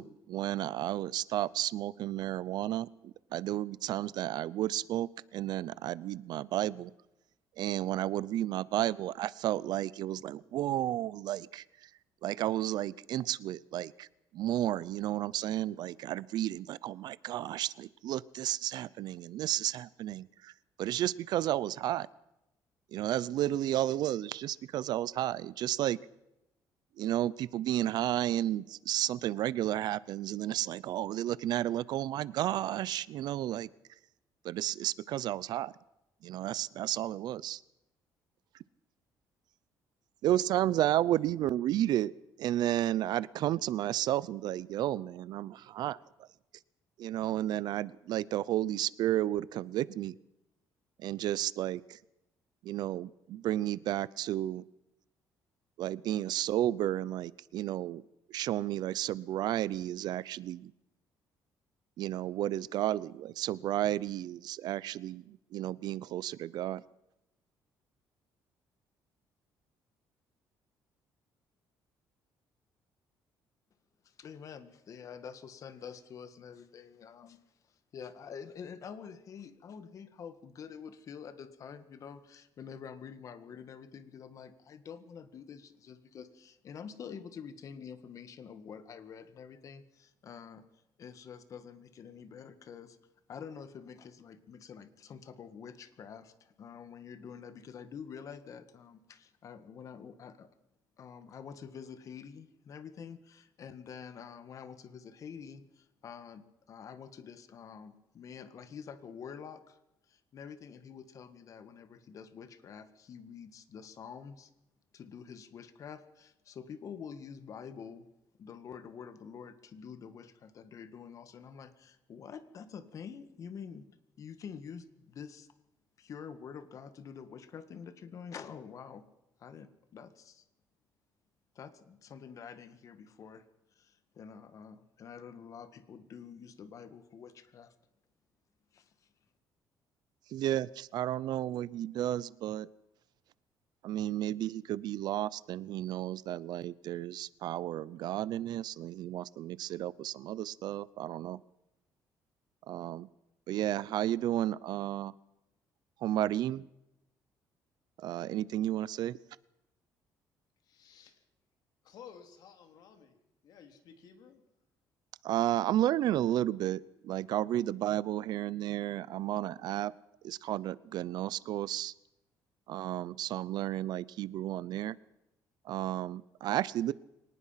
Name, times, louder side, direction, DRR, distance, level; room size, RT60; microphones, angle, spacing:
voice 1, 0.0-6.9 7.6-11.9 12.2-14.1 14.3-20.5 20.8-22.1 22.9-26.0 27.0-33.7 34.4-35.7 36.2-37.6 40.2-42.1 42.4-46.0 47.0-50.1 51.0-52.0 52.6-54.7 55.8-58.0 58.3-60.7 62.0-66.8 140.3-142.7 143.8-151.4 152.7-153.1 153.5-155.1 156.0-156.7 158.0-159.2 165.2-169.9 170.2-171.9 172.7-175.0 175.7-176.9, right 13 dB, 70° right, 21 dB, 0.6 m, -32 dB
voice 2, 74.0-77.4 77.7-90.6 91.0-93.0 93.3-100.5 101.0-109.8 110.1-114.5 114.9-118.1 118.4-123.9 124.2-125.5 126.0-129.0 129.4-130.4 131.6-133.4 133.8-137.8 138.7-139.1, left 7 dB, 45° left, 11 dB, 1.7 m, -47 dB
voice 3, 160.6-161.2 161.8-163.2 163.4-164.4, left 7 dB, 65° left, 6 dB, 3.2 m, -54 dB
24.0 x 19.0 x 5.8 m, 0.88 s
cardioid pair, 135°, 7 cm